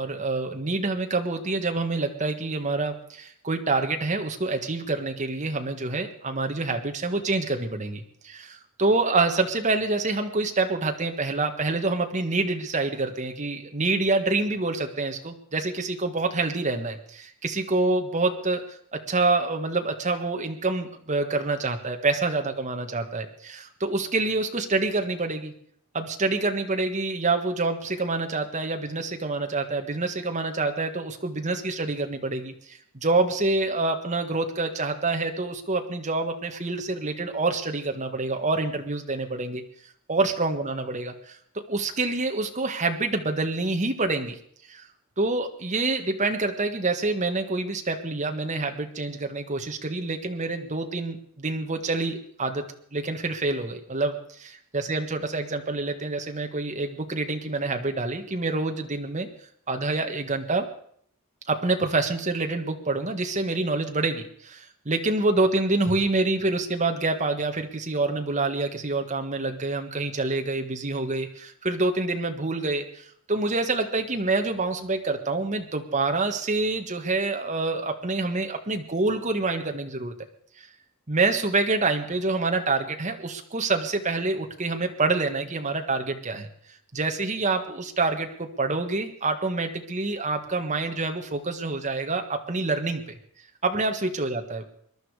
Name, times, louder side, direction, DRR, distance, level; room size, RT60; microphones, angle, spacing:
voice 1, 0.0-18.6 18.9-25.5 25.9-39.6 40.1-41.4 41.7-44.4 44.7-44.9 45.2-52.6 52.9-59.3 59.7-60.6 61.5-80.1 80.6-80.7 81.1-86.5 86.9-93.0 93.6-94.6, right 3 dB, 35° right, 5 dB, 1.5 m, -27 dB
21.5 x 11.5 x 4.9 m, 0.62 s
head